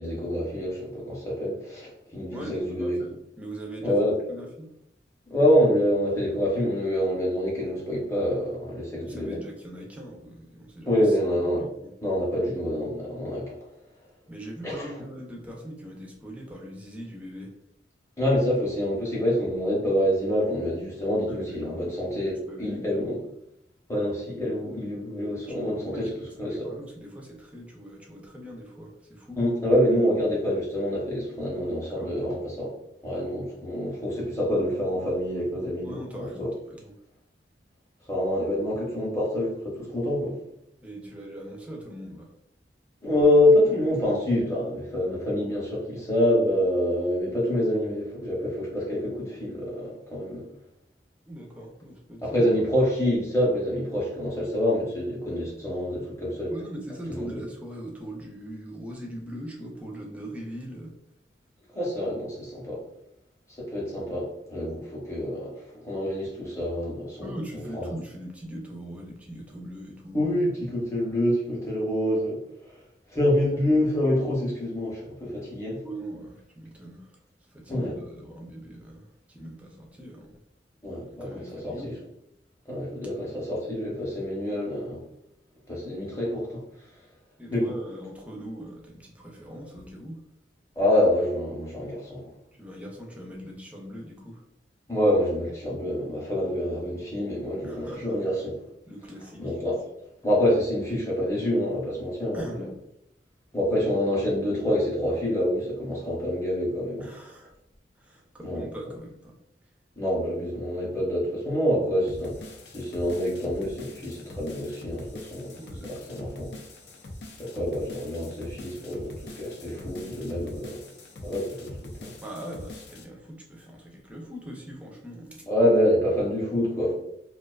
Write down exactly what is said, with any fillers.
les échographies, là, je sais pas comment ça s'appelle, qui me dit que Ouais, c'est tout à du. fait. Mais vous avez Ah, déjà fait voilà. l'échographie? Ouais, ouais, on, lui a, on a fait l'échographie, mais on lui a, on lui a demandé qu'elle nous spoile pas euh, le sexe Vous du savez bébé. déjà qu'il y en a qu'un, on sait Oui, jamais si oui, c'est non, non, non, non, on n'a pas de jumeaux, non, on a, on a qu'un. Mais j'ai vu quand même pas mal de personnes qui ont été spoilées par le zizi du bébé. Ah, mais ça, faut aussi, en plus, c'est vrai, ils nous ont demandé de pas voir les images, on lui a dit justement, Ouais, dites-nous s'il est en bonne santé, j'ai pas il, vu. elle ou on. Ouais, non, si elle ou il ou elle Je sont en bonne trouve, ouais, santé, c'est tout ce qu'on veut c'est savoir. incroyable parce que des fois c'est très, tu vois, tu vois très bien des fois, c'est fou. Hum, ah ouais, mais nous, on regardait pas, justement, on a fait ce qu'on a demandé ensemble, de vraiment pas ça. Ouais, nous, on- on- je trouve que c'est plus sympa de le faire en famille, avec nos amis, Ouais, non, t'as comme ça. raison, t'as raison. Ce sera vraiment un événement que tout le monde partage, on sera tous contents, quoi. Et tu l'as déjà annoncé à tout le monde là. Euh, pas tout le monde, enfin si, enfin, mes fa- ma famille bien sûr qu'ils le savent, euh, mais pas tous mes amis, il faut que, j'appelle- faut que je passe quelques coups de fil euh, quand même. D'accord, ouais, c'est pas de Après les soucis. amis proches, si, ils savent, les amis proches ils commencent à le savoir, mais c'est des connaissances, des trucs comme ça, Ouais, non, mais c'est ça, tout le monde. tourner la soirée autour du rose et du bleu, je vois, pour le gender reveal. Ah c'est vrai, bon c'est sympa, ça peut être sympa, j'avoue, faut que, euh, faut qu'on organise tout ça, hein, de toute façon, Ouais, tu on fais fera. tout, tu fais des petits gâteaux roses, des petits gâteaux bleus et tout. Oui, petit cocktail bleu, petit cocktail rose, serviette bleue, serviette rose, excuse-moi, je suis un peu fatigué. Ouais, non, ouais, tu m'étonnes. C'est fatigant Ouais, de- d'avoir un bébé euh, qui n'est même pas sorti, hein. ouais, ouais, Quand quand même ça sorti, fatigant. je... ouais, je veux dire, quand ça sorti, je vais passer mes nuits à me- passer des nuits très courtes, hein. Et Mais toi, bon. euh, entre nous, euh, t'as une petite préférence au cas où? Ah ouais, moi je veux un, moi, je veux un garçon. Tu veux un garçon, tu vas mettre le t-shirt bleu du coup? Moi, moi j'aime le t-shirt bleu, ma femme elle veut une fille, mais moi je veux, je veux un garçon. Le classique. Donc, bon. Bon, après, si c'est une fille, je serais pas déçu, hein, on va pas se mentir. Donc, euh, bon, après, si on en enchaîne deux trois et c'est trois filles, là oui, ça commencera un peu à me gaver quoi, mais bon. Quand même Ouais. pas, quand même pas. Non, j'abuse, on n'avait pas de date. De toute façon, non, après, si c'est un, si c'est un mec, tant mieux, si c'est une fille, c'est très bien aussi, hein, de toute façon, Ouais, c'est ça ça. reste un enfant. Après, ouais, j'aimerais bien que ces filles, c'est pour le truc assez fou, de même. Euh, ouais, c'est le truc. Ah ouais, bah, si t'aimes bien le foot, tu peux faire un truc avec le foot aussi, franchement. Ouais, mais elle est pas fan du foot, quoi.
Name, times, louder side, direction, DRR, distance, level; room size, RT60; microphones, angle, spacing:
voice 1, 0.0-3.0 3.8-4.1 5.3-9.4 10.9-11.7 12.0-13.6 14.6-14.9 18.2-23.2 23.9-26.1 26.4-26.7 29.4-32.7 33.0-36.5 38.1-40.4 43.0-50.4 52.2-56.5 57.1-57.4 61.7-62.8 63.6-67.9 70.1-72.4 72.7-72.8 73.1-75.8 77.7-78.0 80.8-81.9 82.7-85.0 85.7-86.6 87.5-87.7 90.8-92.3 94.9-98.5 99.4-99.8 100.2-102.5 103.5-107.1 108.4-108.7 110.0-115.6 115.8-116.5 117.4-120.8 121.2-122.1 125.5-126.9, left 1 dB, 15° left, -5 dB, 0.7 m, -26 dB
voice 2, 2.3-3.1 3.4-4.0 4.3-4.7 9.0-11.9 14.3-17.5 21.3-23.0 25.5-29.4 32.0-32.1 35.8-36.9 40.8-42.3 43.1-43.2 51.3-52.6 56.5-60.9 67.2-70.3 75.8-77.2 77.5-80.4 81.2-81.9 87.4-90.2 92.5-94.4 97.6-98.2 98.9-99.6 102.3-102.8 107.0-107.5 108.0-109.4 115.6-116.1 122.2-125.5, right 1 dB, 10° right, -1 dB, 0.4 m, -41 dB
sound 1, 112.1-123.0, left 1 dB, 70° left, 0.4 m, -43 dB
2.4 x 2.2 x 2.3 m, 0.80 s
head